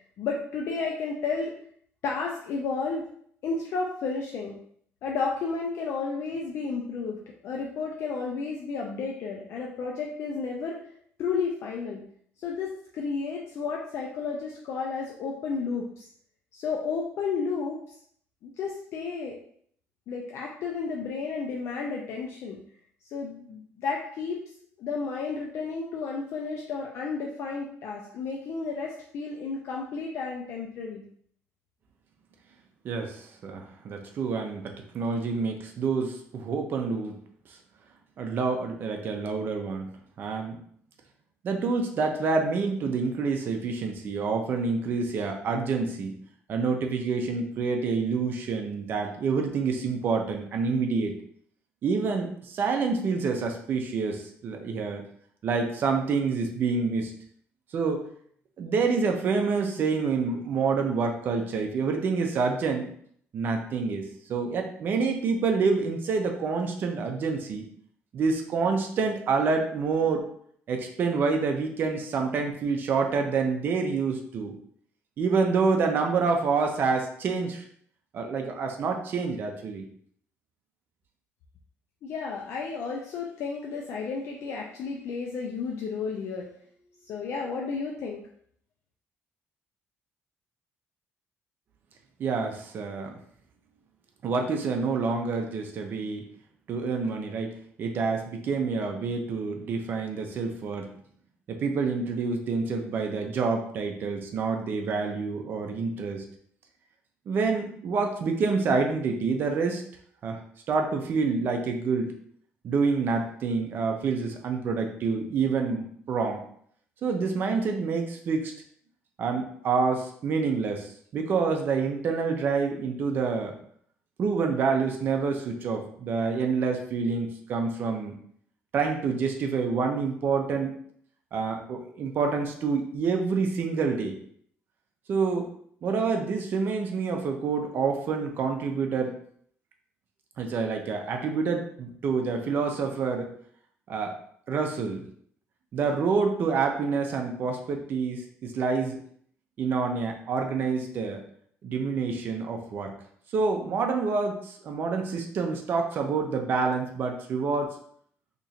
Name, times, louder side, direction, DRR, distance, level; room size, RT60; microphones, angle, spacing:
voice 1, 0.2-1.5 2.0-3.0 3.4-4.6 5.0-10.8 11.2-12.0 12.4-16.1 16.5-17.8 18.4-19.4 20.1-22.6 23.0-24.4 24.8-31.0 82.0-86.5 87.0-88.2, left 4 dB, 60° left, -1 dB, 0.4 m, -32 dB
voice 2, 32.8-37.2 38.2-39.9 40.2-40.6 41.4-46.1 46.5-51.2 51.8-55.0 55.4-57.1 57.7-58.1 58.6-62.9 63.3-64.0 64.3-67.6 68.1-70.3 70.7-74.6 75.2-77.6 78.1-79.8 92.2-93.1 94.2-96.3 96.7-100.9 101.5-106.2 107.3-109.8 110.2-110.4 110.7-112.1 112.6-116.4 117.0-118.5 119.2-123.6 124.2-128.2 128.7-130.8 131.3-134.1 135.1-135.5 135.8-139.1 140.4-143.3 143.9-144.2 144.5-145.0 145.7-149.0 149.6-151.2 151.6-152.9 153.3-157.8, right 4 dB, 40° right, 3 dB, 0.5 m, -27 dB
2.9 x 2.5 x 4.1 m, 0.63 s
cardioid pair, 175°, 5 cm